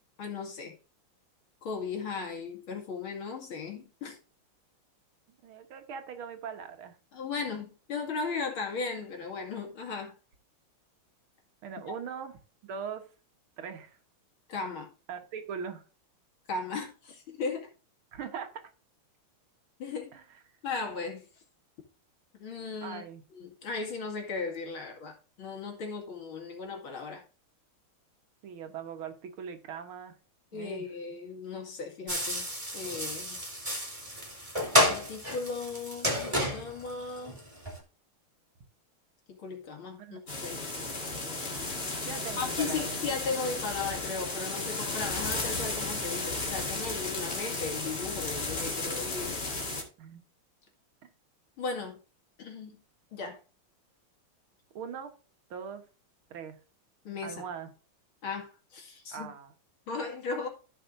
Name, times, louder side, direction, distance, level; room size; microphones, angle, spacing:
voice 1, 0.2-0.7 1.6-4.2 7.1-10.1 14.5-14.9 16.5-17.7 19.8-20.1 20.6-21.3 22.4-23.0 23.3-27.2 30.5-32.5 32.7-33.4 34.9-37.4 39.4-40.6 42.4-49.4 51.6-52.0 52.4-52.8 53.1-53.4 57.0-57.4 58.2-59.3 59.9-60.5, left 4 dB, 75° left, 3.0 m, -36 dB
voice 2, 5.4-7.0 11.6-13.0 13.6-14.0 15.1-15.8 18.1-18.7 20.1-20.4 22.8-23.2 28.4-30.2 30.5-30.9 40.0-40.2 42.0-43.0 50.0-50.2 54.8-55.1 55.5-55.8 56.3-56.6 57.2-57.7 59.1-59.5, right 7 dB, 75° right, 2.0 m, -40 dB
sound 1, 32.1-37.8, equal, 15° right, 3.0 m, -30 dB
sound 2, 40.3-49.8, left 3 dB, 30° left, 2.0 m, -34 dB
15.0 x 5.7 x 2.6 m
omnidirectional pair, 2.3 m